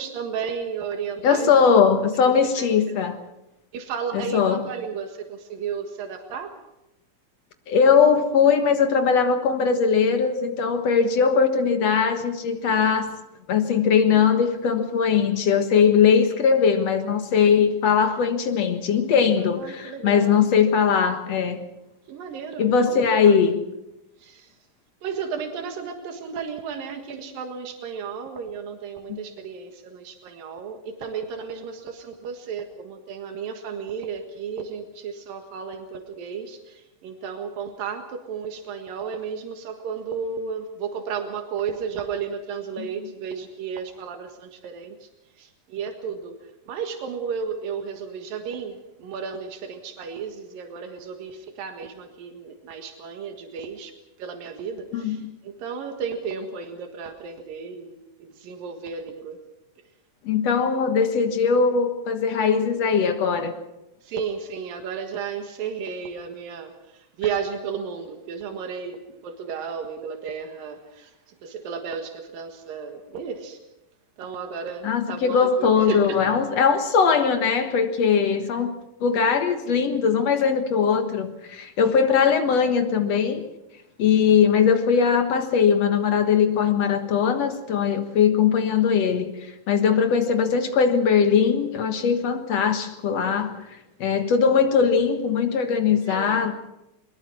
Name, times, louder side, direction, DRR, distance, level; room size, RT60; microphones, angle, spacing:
voice 1, 0.0-1.5 2.4-3.0 3.7-6.5 19.4-20.4 22.1-23.4 24.2-24.5 25.0-45.1 45.4-46.4 46.7-53.9 54.2-59.4 64.0-73.6 74.2-76.3 93.2-93.5 96.0-96.4, right 6 dB, 90° right, 5 dB, 3.4 m, -33 dB
voice 2, 1.2-3.2 4.3-4.6 7.7-13.1 13.5-21.6 22.6-23.6 29.1-29.2 42.8-42.9 54.9-55.3 60.2-63.5 74.8-78.7 79.0-83.5 84.0-89.3 89.7-93.5 94.0-96.5, left 6 dB, 55° left, 7 dB, 2.3 m, -20 dB
21.5 x 21.5 x 6.1 m, 0.90 s
omnidirectional pair, 3.9 m